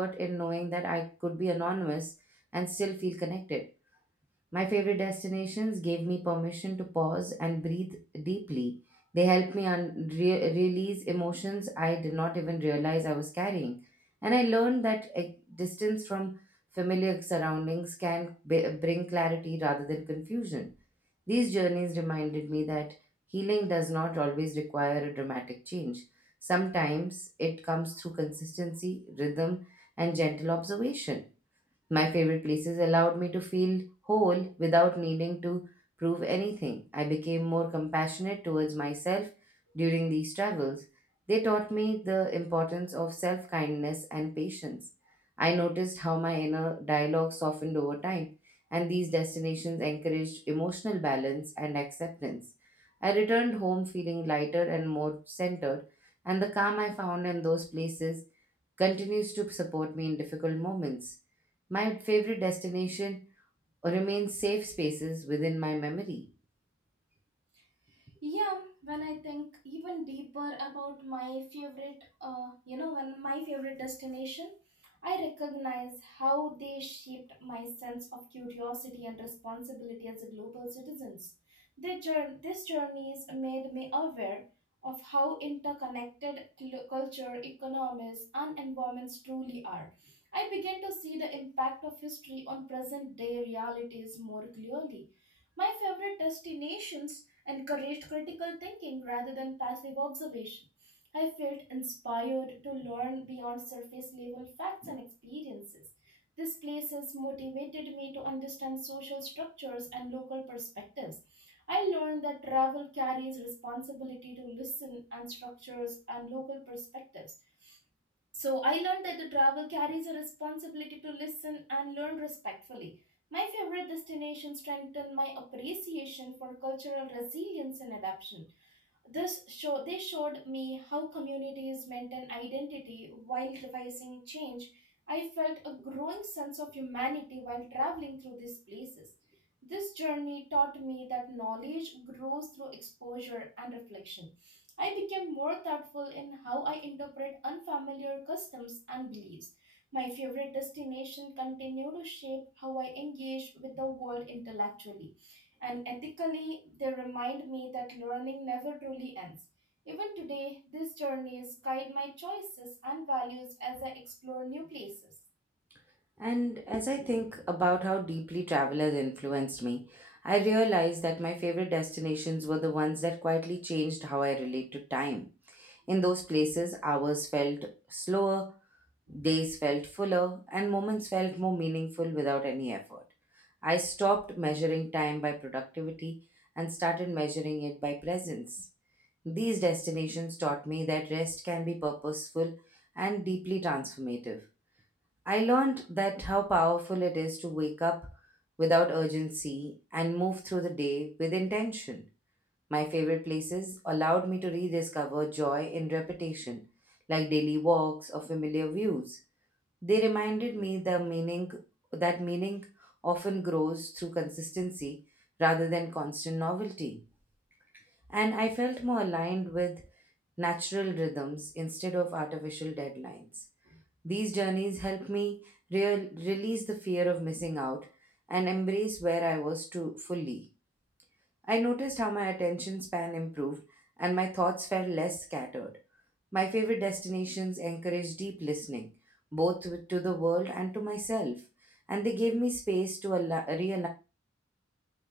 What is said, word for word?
in knowing that I could be anonymous and still feel connected. My favorite destinations gave me permission to pause and breathe deeply. They helped me un- re- release emotions I did not even realize I was carrying. And I learned that a distance from familiar surroundings can b- bring clarity rather than confusion. These journeys reminded me that healing does not always require a dramatic change. Sometimes it comes through consistency, rhythm, and gentle observation. My favorite places allowed me to feel whole without needing to prove anything. I became more compassionate towards myself during these travels. They taught me the importance of self kindness and patience. I noticed how my inner dialogue softened over time, and these destinations encouraged emotional balance and acceptance. I returned home feeling lighter and more centered, and the calm I found in those places continues to support me in difficult moments. My favorite destination remains safe spaces within my memory. Yeah, when I think even deeper about my favorite, uh, you know, when my favorite destination, I recognize how they shaped my sense of curiosity and responsibility as a global citizens. Their jour- these journeys made me aware of how interconnected cl- culture, economies, and environments truly are. I began to see the impact of history on present day realities more clearly. My favorite destinations encouraged critical thinking rather than passive observation. I felt inspired to learn beyond surface level facts and experiences. These places motivated me to understand social structures and local perspectives. I learned that travel carries responsibility to listen and structures and local perspectives. So I learned that the travel carries a responsibility to listen and learn respectfully. My favorite destination strengthened my appreciation for cultural resilience and adaptation. This show they showed me how communities maintain identity while facing change. I felt a growing sense of humanity while traveling through these places. This journey taught me that knowledge grows through exposure and reflection. I became more thoughtful in how I interpret unfamiliar customs and beliefs. My favorite destination continue to shape how I engage with the world intellectually. And ethically, they remind me that learning never truly ends. Even today, these journeys guide my choices and values as I explore new places. And as I think about how deeply travel has influenced me, I realize that my favorite destinations were the ones that quietly changed how I relate to time. In those places, hours felt slower, days felt fuller, and moments felt more meaningful without any effort. I stopped measuring time by productivity and started measuring it by presence. These destinations taught me that rest can be purposeful and deeply transformative. I learned that how powerful it is to wake up without urgency and move through the day with intention. My favorite places allowed me to rediscover joy in repetition, like daily walks or familiar views. They reminded me the meaning that meaning often grows through consistency rather than constant novelty. And I felt more aligned with natural rhythms instead of artificial deadlines. These journeys helped me real, release the fear of missing out and embrace where I was to fully. I noticed how my attention span improved and my thoughts felt less scattered. My favorite destinations encouraged deep listening, both to to the world and to myself, and they gave me space to al- realign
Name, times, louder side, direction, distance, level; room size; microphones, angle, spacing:
voice 1, 0.0-2.1 2.5-3.7 4.5-8.7 9.1-13.8 14.2-15.3 15.6-16.3 16.7-20.7 21.3-22.9 23.3-26.0 26.4-29.6 30.0-31.2 31.9-35.6 36.0-39.3 39.7-40.8 41.3-44.8 45.4-48.3 48.7-52.4 53.0-55.8 56.3-58.2 58.8-61.1 61.7-63.2 63.8-66.2 166.2-175.3 175.5-178.5 179.1-183.0 183.6-186.1 186.6-188.6 189.2-192.6 193.0-194.4 195.3-198.0 198.6-202.0 202.7-206.6 207.1-209.2 209.8-211.6 211.9-212.7 213.0-215.0 215.4-217.0 218.1-219.8 220.4-223.3 224.0-225.4 225.7-227.9 228.3-230.4 231.5-233.6 234.0-235.7 236.3-238.9 239.3-241.4 241.9-243.9, right 1 dB, 10° right, 0.5 m, -31 dB
voice 2, 68.2-74.5 75.0-84.4 84.8-89.9 90.3-95.0 95.6-97.2 97.4-100.6 101.1-105.8 106.4-117.3 117.6-117.8 118.3-122.9 123.3-128.5 129.0-134.7 135.1-139.1 139.6-149.4 149.6-159.3 159.8-165.1 179.1-179.2 223.6-223.8, equal, 65° right, 1.6 m, -37 dB
3.2 x 2.8 x 3.5 m
head